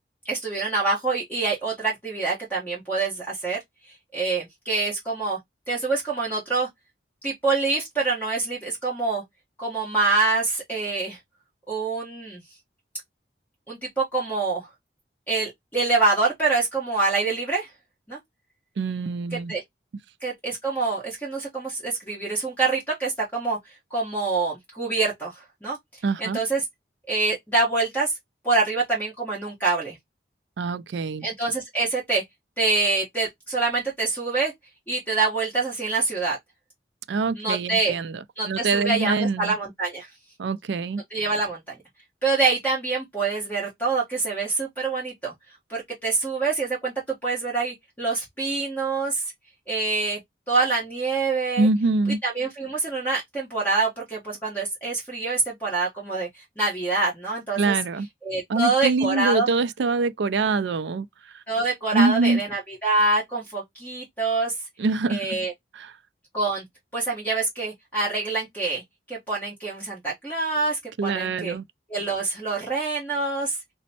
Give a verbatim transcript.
estuvieron abajo, y y hay otra actividad que también puedes hacer, eh, que es como te subes como en otro tipo lift, pero no es lift, es como como más, eh, un un tipo como el elevador, pero es como al aire libre, ¿no? Que Mm. te que es como es que no sé cómo s describir, es un carrito que está como como cubierto, ¿no? Ajá. Entonces, eh, da vueltas por arriba también como en un cable. Ah, okey. Entonces, ese te te te solamente te sube y te da vueltas así en la ciudad. Ah, No okey, te entiendo. no No te te sube allá deja donde está la en montaña, okey. no te lleva a la montaña. Pero de ahí también puedes ver todo, que se ve superbonito, porque te subes y haz de cuenta, tú puedes ver ahí los pinos, eh, toda la nieve, y Ujú. también fuimos en una temporada, porque, pues, cuando es es frío, es temporada como de Navidad, ¿no? Entonces, Claro. eh, Ay, todo qué lindo, decorado todo estaba decorado. todo decorado de Ujú. de Navidad, con foquitos, eh, con pues, a mí ya ves que arreglan que que ponen que un Santa Claus, que ponen que Claro. que los los renos.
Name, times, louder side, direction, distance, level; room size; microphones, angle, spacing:
voice 1, 0.2-3.6 4.1-5.4 5.7-6.7 7.2-9.2 9.6-11.2 11.7-12.4 13.7-14.7 15.3-17.7 18.1-18.2 19.5-19.6 20.2-23.6 23.9-25.8 26.2-26.6 27.1-28.1 28.4-30.0 31.2-32.2 32.6-34.5 34.9-36.4 37.3-37.9 38.4-40.1 41.1-41.6 42.2-45.3 45.7-49.2 49.7-50.2 50.5-51.7 52.2-57.7 58.2-59.5 61.5-64.5 65.1-65.5 66.3-66.6 66.9-68.8 69.1-71.6 71.9-73.6, right 3 dB, 10° left, 1.2 m, -25 dB
voice 2, 18.8-19.5 26.0-26.4 30.6-31.3 37.1-38.2 38.5-39.6 40.4-41.0 51.6-52.2 57.6-58.1 58.5-61.1 61.9-62.4 64.8-65.2 65.8-65.9 71.0-71.6, right 3 dB, 85° right, 0.4 m, -24 dB
5.1 x 2.1 x 2.7 m
head